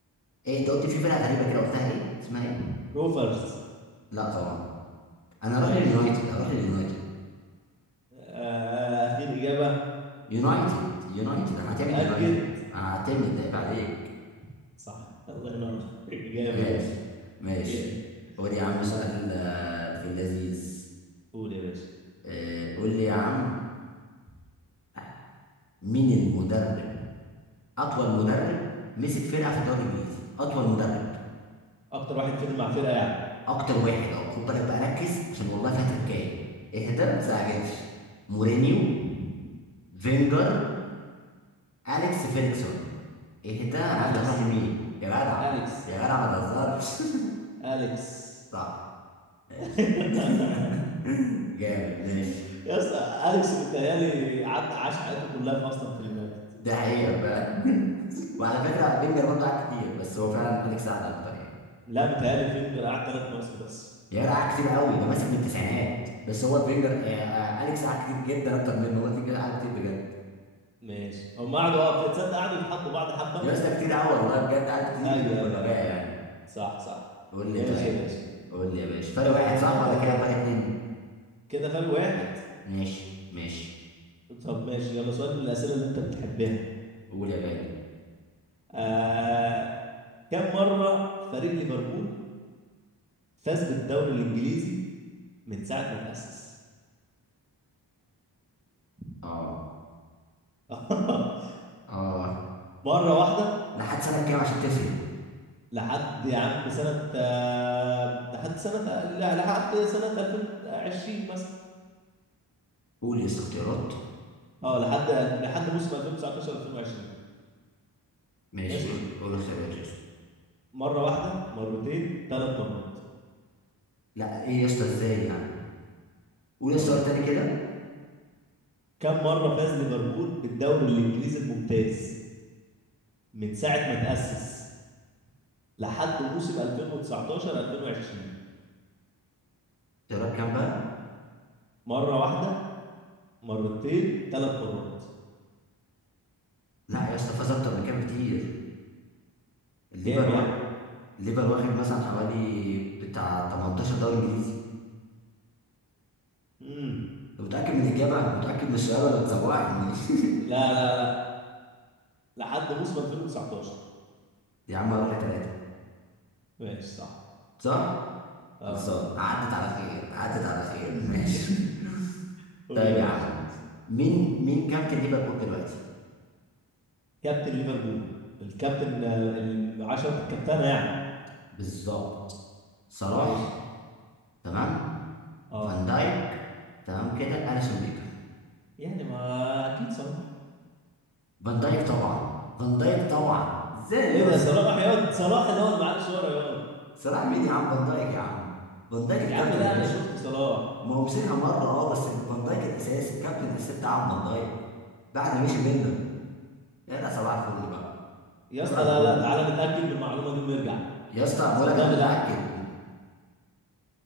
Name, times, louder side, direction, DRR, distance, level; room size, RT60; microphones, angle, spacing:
voice 1, 0.4-2.0 2.3-2.5 4.1-4.6 5.4-7.0 10.3-10.8 11.1-12.2 12.7-13.9 16.5-16.8 17.4-17.8 18.4-20.7 22.2-23.5 24.9-25.1 25.8-26.8 27.8-28.6 29.0-30.1 30.4-31.0 33.5-36.3 36.7-37.8 38.3-38.9 39.9-40.6 41.8-42.9 43.4-44.7 45.0-45.4 45.9-47.3 48.5-48.7 49.5-49.7 50.1-52.4 56.0-56.3 56.6-57.8 58.4-61.4 64.1-65.9 66.3-70.0 73.4-76.1 77.3-77.9 78.5-80.7 82.6-83.0 83.3-83.7 87.1-87.7 99.2-99.5 101.9-102.4 103.7-104.9 113.0-113.8 118.5-119.9 124.1-125.5 126.6-127.5 140.1-140.7 146.9-148.5 149.9-150.4 151.2-152.8 153.1-154.5 157.4-160.3 164.7-165.4 167.6-167.9 168.6-172.1 172.7-173.3 173.9-175.8 181.5-182.0 182.9-183.5 184.4-184.8 185.6-186.1 186.9-188.0 191.4-192.2 192.6-194.3 197.0-198.5 198.9-199.8 200.8-204.5 205.1-205.9 206.9-207.8 208.6-209.2 211.1-212.6, equal, 40° left, -4 dB, 3.3 m, -27 dB
voice 2, 2.9-3.4 5.6-5.8 8.1-9.8 11.6-12.4 14.9-15.0 15.3-16.9 17.6-17.9 18.9-19.1 21.3-21.8 31.9-33.1 36.0-36.1 37.3-37.4 39.1-39.3 44.0-44.2 45.4-45.6 47.6-48.4 49.6-50.6 52.2-56.3 58.3-58.4 61.9-63.9 70.8-73.4 75.0-75.7 76.6-77.0 77.5-78.1 79.2-80.2 81.5-82.3 84.4-86.6 88.7-89.7 90.3-91.0 91.3-92.1 93.4-94.8 95.5-96.4 100.7-101.5 102.8-103.5 105.7-111.4 114.6-117.1 118.7-119.0 120.7-122.8 126.8-127.0 129.0-132.1 133.3-134.6 135.8-138.3 141.9-142.5 143.4-144.9 150.1-150.4 156.6-157.0 160.4-161.1 162.4-163.7 166.6-167.1 168.6-168.9 170.8-171.4 172.7-173.1 177.2-178.1 178.4-180.1 180.5-180.9 183.1-183.4 185.5-185.7 188.8-190.2 194.1-196.6 199.3-200.7 208.5-210.8 211.6-212.1, equal, 15° right, -3 dB, 2.5 m, -28 dB
13.5 x 5.6 x 8.9 m, 1.5 s
wide cardioid pair, 55°, 44 cm